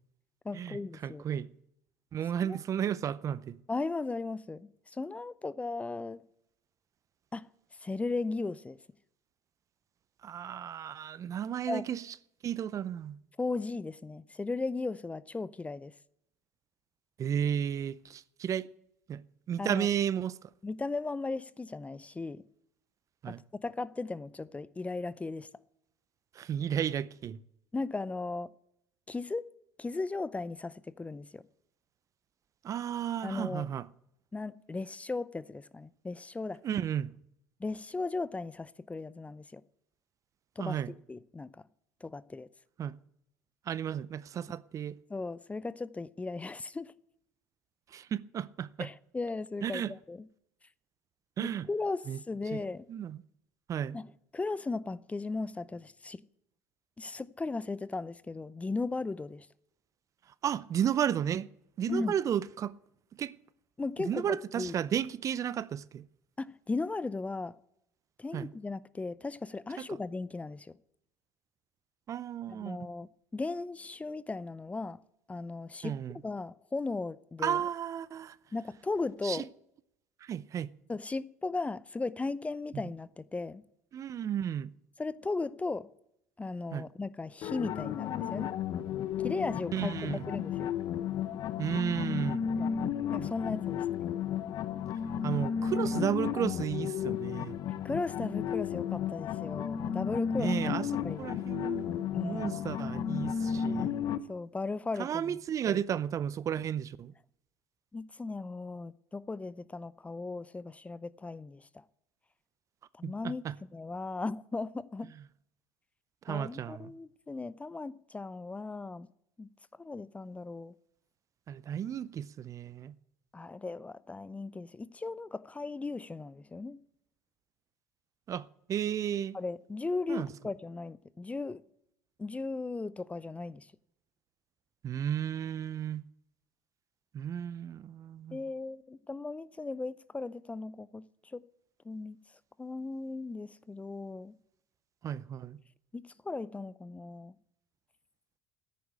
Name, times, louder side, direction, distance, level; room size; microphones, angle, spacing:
voice 1, 0.4-1.4 2.4-2.6 3.7-6.2 7.3-7.5 7.8-8.8 11.7-11.8 13.4-15.9 19.6-19.9 20.6-22.4 23.3-25.5 27.7-28.5 29.1-29.4 29.8-31.4 33.2-33.7 34.3-36.6 37.6-39.6 40.6-41.6 42.0-42.5 45.1-46.9 48.8-50.3 51.4-52.9 53.9-56.2 57.0-59.5 61.9-62.1 63.8-64.7 66.4-67.6 68.2-70.8 72.5-75.0 75.3-77.6 78.5-79.5 80.9-83.6 85.0-85.9 86.4-88.5 89.2-89.9 90.3-90.7 92.6-92.7 93.1-93.8 97.8-100.6 101.0-101.3 102.1-102.6 104.3-105.4 105.7-105.8 107.9-111.7 112.9-113.4 113.7-115.1 116.3-119.1 119.4-119.5 119.8-120.7 123.3-126.8 129.3-131.6 132.2-133.7 138.3-141.5 141.8-142.2 142.6-144.3 145.9-147.3, left 3 dB, 15° left, 0.6 m, -37 dB
voice 2, 1.0-1.5 2.1-3.6 10.2-12.0 12.4-13.2 17.2-18.7 19.1-19.2 19.5-20.4 23.2-23.4 26.4-27.4 32.6-33.9 36.6-37.1 40.6-40.9 42.8-42.9 43.7-45.0 47.9-48.9 49.6-49.9 51.4-51.7 52.1-52.2 52.9-53.2 53.7-54.0 60.4-61.5 61.8-62.7 63.2-63.3 64.0-66.0 68.3-68.5 72.1-72.8 75.8-76.2 77.4-78.4 79.2-79.4 80.2-80.7 83.9-84.7 86.7-86.9 89.7-90.2 91.6-92.5 95.2-97.6 100.4-100.9 101.2-104.0 105.0-107.1 113.0-113.3 116.3-116.9 121.5-122.9 128.3-129.4 130.1-130.3 134.8-136.0 137.1-138.4 145.0-145.6, right 9 dB, 40° right, 0.5 m, -33 dB
sound 1, 87.4-104.2, left 8 dB, 50° left, 0.8 m, -33 dB
10.5 x 9.4 x 8.7 m
hypercardioid pair, 70°, 8 cm